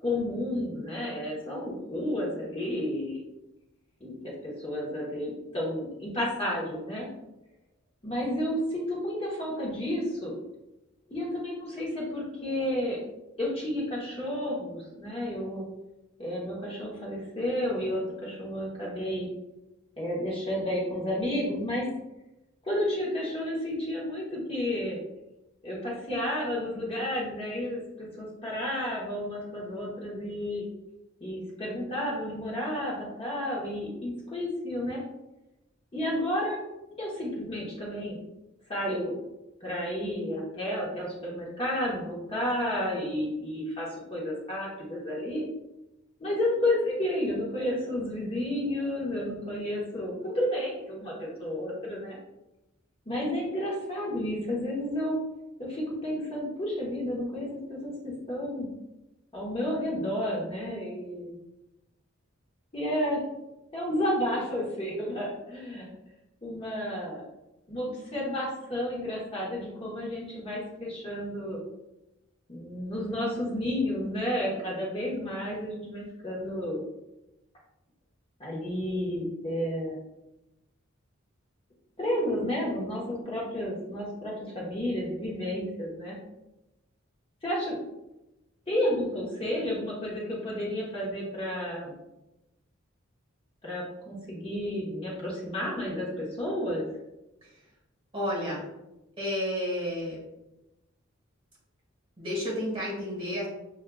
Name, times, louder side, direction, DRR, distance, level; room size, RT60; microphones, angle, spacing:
voice 1, 0.0-3.2 4.0-7.1 8.0-10.3 11.1-13.0 13.4-15.6 16.2-19.3 20.0-21.9 22.6-25.0 25.6-30.6 31.2-35.0 35.9-36.6 37.0-38.2 38.7-39.1 39.6-45.4 46.2-52.2 53.1-55.1 55.6-58.7 59.3-61.3 62.7-63.2 63.7-65.9 66.4-67.2 67.7-71.6 72.5-76.8 78.4-80.0 82.0-86.2 87.4-87.8 88.7-91.9 93.6-96.8, left 1 dB, 30° left, -5 dB, 0.9 m, -31 dB
voice 2, 98.1-98.6 99.2-100.2 102.2-103.5, left 1 dB, 25° right, -4 dB, 1.3 m, -31 dB
6.1 x 2.4 x 2.3 m, 0.94 s
head